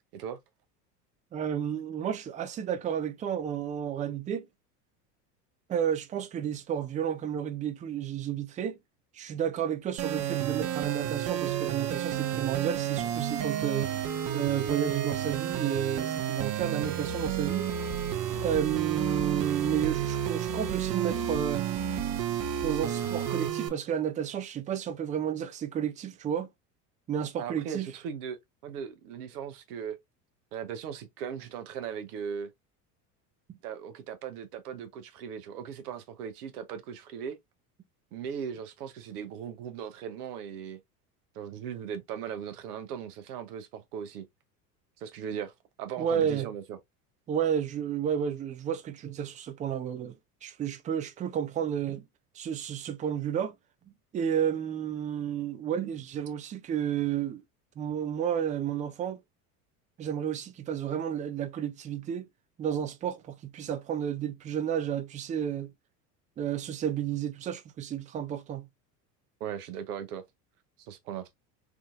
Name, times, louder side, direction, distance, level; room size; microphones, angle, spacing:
voice 1, 1.3-4.5 5.7-8.8 9.1-13.9 14.3-17.7 18.4-21.7 22.4-26.5 27.1-27.9 46.0-46.5 47.3-50.2 50.4-52.0 52.4-53.5 54.1-57.4 57.8-59.2 60.0-62.3 62.6-65.7 66.4-68.7, right 9 dB, 15° right, 0.4 m, -31 dB
sound 1, 10.0-23.7, right 10 dB, 40° right, 0.9 m, -31 dB
voice 2, 27.4-28.4 28.6-30.0 30.5-32.5 33.6-37.4 38.1-40.8 41.3-44.2 45.0-46.8 69.4-70.2 70.8-71.3, right 8 dB, 70° right, 0.8 m, -38 dB
3.5 x 2.6 x 2.3 m
hypercardioid pair, 75°, 47 cm